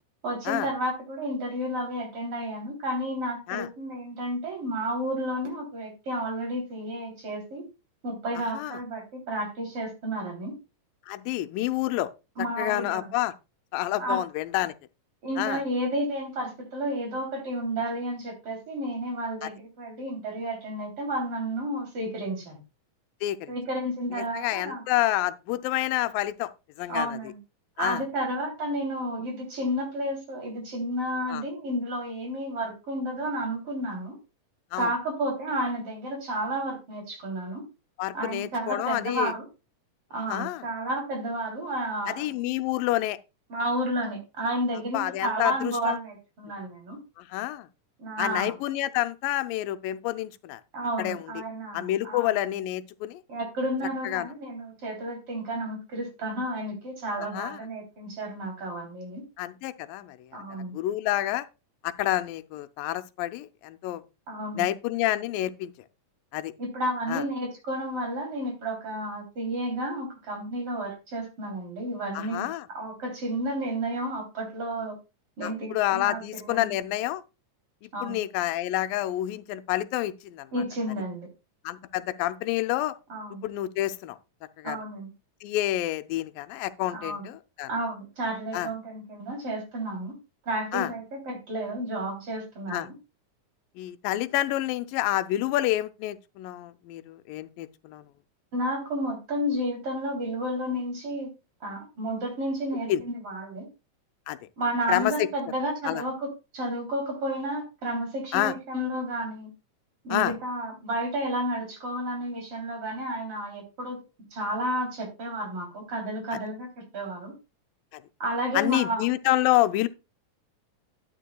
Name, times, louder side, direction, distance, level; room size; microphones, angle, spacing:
voice 1, 0.2-7.6 8.0-10.6 12.4-12.8 14.0-14.2 15.2-22.6 23.5-24.8 26.9-27.4 27.8-34.2 34.8-37.7 38.1-39.5 40.1-42.3 43.5-47.0 48.0-48.6 50.7-52.3 53.3-59.3 60.3-60.7 64.3-64.7 66.6-75.0 75.4-76.8 77.9-78.2 80.5-81.3 83.1-83.4 84.6-85.1 86.9-87.3 87.7-90.2 90.5-92.9 98.5-101.3 101.6-103.7 104.6-106.3 106.5-109.5 110.0-114.0 114.3-117.3 118.2-119.1, right 1 dB, 45° right, 3.9 m, -31 dB
voice 2, 8.4-8.8 11.1-12.1 12.6-13.3 13.7-14.7 15.4-15.6 19.4-19.5 23.2-23.5 24.1-26.5 26.8-27.2 27.8-28.0 31.3-31.4 34.7-34.9 38.0-39.3 40.3-40.7 42.1-43.2 44.9-46.0 47.2-47.7 48.2-50.6 51.0-51.3 51.7-53.2 54.0-54.3 57.2-57.6 59.4-60.4 60.7-61.5 61.8-64.0 64.6-65.7 66.3-66.5 67.1-67.2 72.1-72.7 75.4-77.2 77.8-80.5 81.6-83.0 83.4-84.2 84.6-84.8 85.4-87.7 88.5-88.7 90.7-90.9 92.7-92.9 93.8-98.1 102.9-103.0 104.3-104.4 104.9-105.3 105.8-106.0 108.3-108.5 110.1-110.3 116.3-116.4 117.9-118.0 118.5-119.9, left 15 dB, 90° left, 2.3 m, -28 dB
12.0 x 9.2 x 2.3 m
omnidirectional pair, 3.9 m